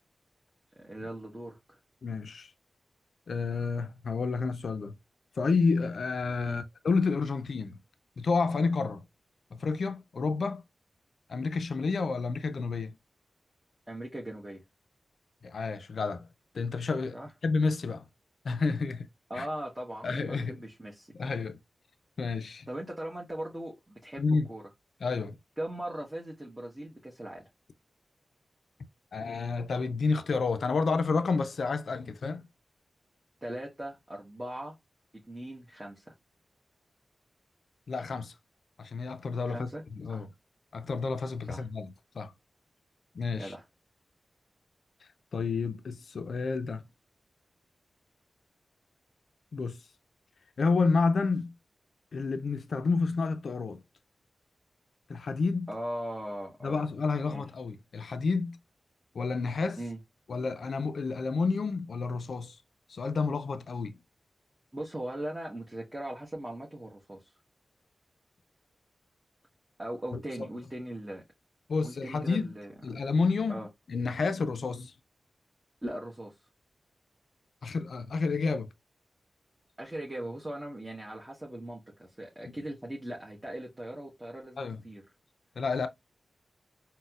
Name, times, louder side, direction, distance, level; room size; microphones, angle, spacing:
voice 1, 0.8-1.8 6.4-6.6 13.9-14.6 17.1-17.3 19.3-21.1 22.7-24.6 25.6-27.5 33.4-34.8 35.3-36.1 39.5-39.8 40.1-40.2 41.5-41.6 43.4-43.6 55.7-56.9 57.3-57.4 59.8-60.0 64.7-67.3 69.8-71.2 71.8-72.7 73.5-73.7 75.8-76.3 79.8-85.0, right 1 dB, 20° right, 1.0 m, -39 dB
voice 2, 2.0-2.5 3.3-5.0 5.4-7.8 8.2-9.0 9.5-10.6 11.3-12.9 15.4-16.3 16.5-17.2 17.4-18.1 18.4-19.1 19.3-19.5 20.0-20.6 21.2-21.6 22.2-22.7 24.2-24.5 25.0-25.4 29.1-32.4 37.9-38.3 38.8-40.3 40.7-42.3 43.1-43.5 45.3-46.8 49.5-49.8 50.6-51.5 52.1-53.8 55.1-55.7 56.6-58.6 59.1-59.8 60.3-62.6 62.9-64.0 70.1-70.2 71.7-72.5 72.8-74.9 77.6-78.7 82.5-82.6 84.6-84.8 85.6-85.9, left 4 dB, 80° left, 0.3 m, -30 dB
4.1 x 2.0 x 2.3 m
cardioid pair, 50°, 0 cm